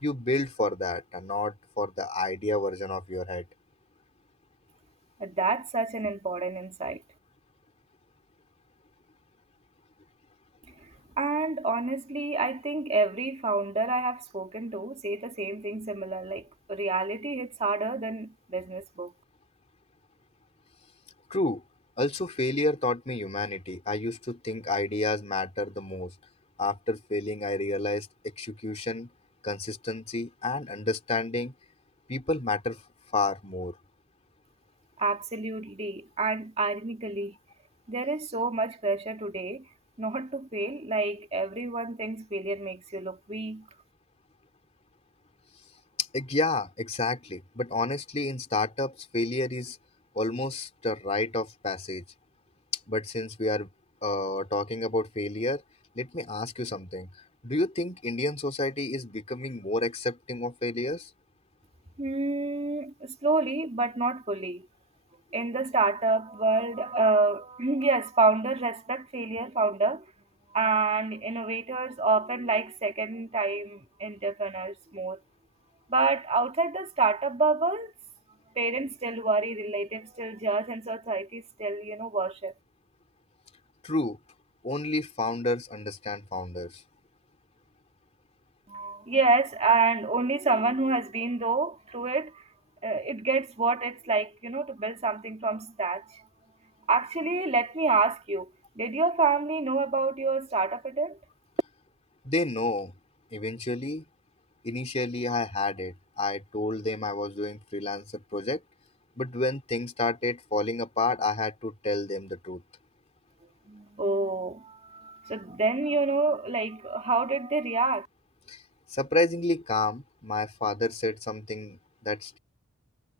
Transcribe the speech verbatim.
You build for that, and not for the idea version of your head. That's such an important insight. And honestly, I think every founder I have spoken to say the same thing similar, like reality hits harder than business book. True. Also, failure taught me humanity. I used to think ideas matter the most. After failing, I realized execution, consistency, and understanding people matter f- far more. Absolutely. And ironically, there is so much pressure today not to fail, like everyone thinks failure makes you look weak. Ex- Yeah, exactly. But honestly, in startups, failure is almost a rite of passage. But since we are uh, talking about failure, let me ask you something. Do you think Indian society is becoming more accepting of failures? Hmm, slowly, but not fully. In the startup world, uh, yes, founders respect failure, founder, and innovators often like second time entrepreneurs more. But outside the startup bubbles, parents still worry, relatives still judge, and society still, you know, worship. True. Only founders understand founders. Yes, and only someone who has been though through it, uh, it gets what it's like, you know, to build something from scratch. Actually, let me ask you, did your family know about your startup attempt? They know. Eventually, initially I had it. I told them I was doing freelancer project, but when things started falling apart, I had to tell them the truth. Oh, so then you know, like, how did they react? Surprisingly calm, my father said something that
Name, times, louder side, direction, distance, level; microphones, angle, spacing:
voice 1, 0.0-3.4 21.3-21.6 22.0-26.1 26.6-28.1 28.4-29.1 29.4-31.5 32.1-32.8 33.1-33.7 46.0-49.8 50.1-52.0 52.9-53.7 54.0-55.6 55.9-57.1 57.4-61.1 83.8-84.2 84.6-86.8 102.2-102.9 103.3-104.0 104.6-108.6 109.2-112.6 118.5-118.6 118.9-122.4, left 2 dB, 30° left, 2.8 m, -30 dB
voice 2, 5.2-7.0 11.2-19.1 35.0-37.4 37.9-39.6 40.0-43.6 62.0-64.7 65.3-70.0 70.5-75.2 75.9-77.9 78.6-82.5 88.7-92.4 92.8-96.2 96.9-98.5 98.8-101.2 113.7-118.1, right 3 dB, 30° right, 1.9 m, -28 dB
head